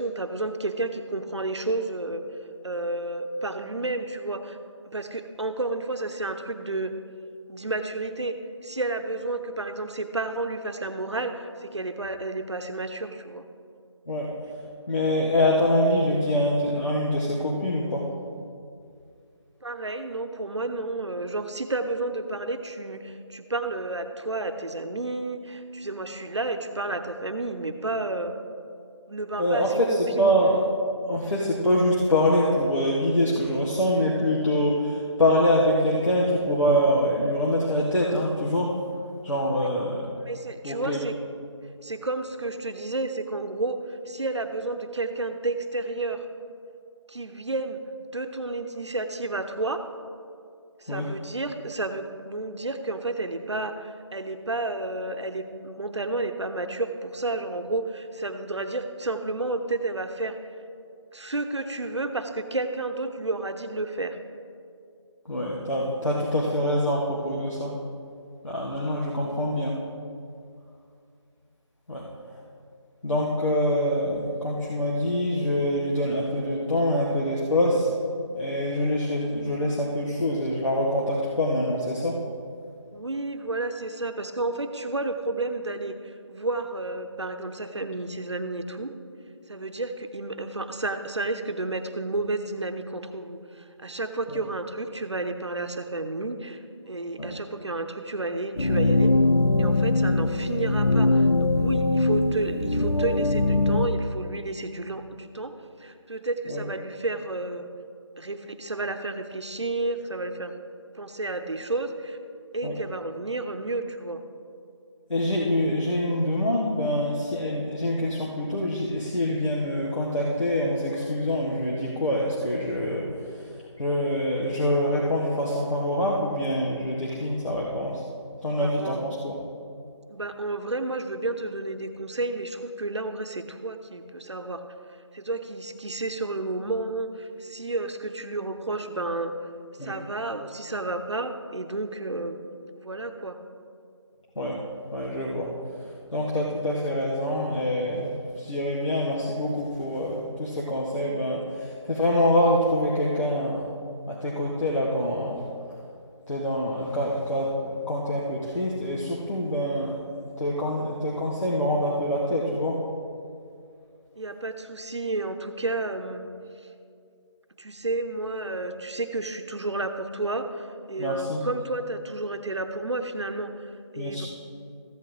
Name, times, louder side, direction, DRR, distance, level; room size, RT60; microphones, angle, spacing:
voice 1, 0.0-2.2 2.6-4.6 4.8-6.9 7.5-8.3 8.6-13.4 19.6-28.3 29.1-30.4 40.3-41.2 41.8-46.2 47.1-47.8 48.1-49.8 50.8-60.5 61.1-64.2 82.9-88.9 89.5-96.6 96.9-99.1 99.6-105.5 105.8-107.7 108.2-110.5 111.0-112.2 112.5-114.2 128.5-129.0 130.1-134.6 135.1-139.3 139.8-142.4 142.8-143.4 164.2-166.3 167.6-174.3, right 2 dB, 65° right, 7 dB, 0.8 m, -31 dB
voice 2, 14.9-18.1 29.4-30.6 31.1-38.8 39.2-40.1 40.6-41.1 50.9-51.1 65.3-67.7 68.4-69.7 71.9-72.0 73.0-77.9 78.3-82.2 97.2-97.4 106.5-106.6 112.6-112.7 115.1-123.1 123.3-123.4 123.8-128.0 128.4-129.4 139.8-139.9 144.3-144.6 144.9-145.5 146.1-153.7 154.1-155.4 156.3-160.0 160.4-162.8 171.0-171.4 174.0-174.3, left 1 dB, 85° left, -4 dB, 1.6 m, -25 dB
sound 1, 98.6-103.9, left 2 dB, 60° left, 0.6 m, -22 dB
14.5 x 8.5 x 3.3 m, 2.4 s
figure-of-eight pair, 180°, 16 cm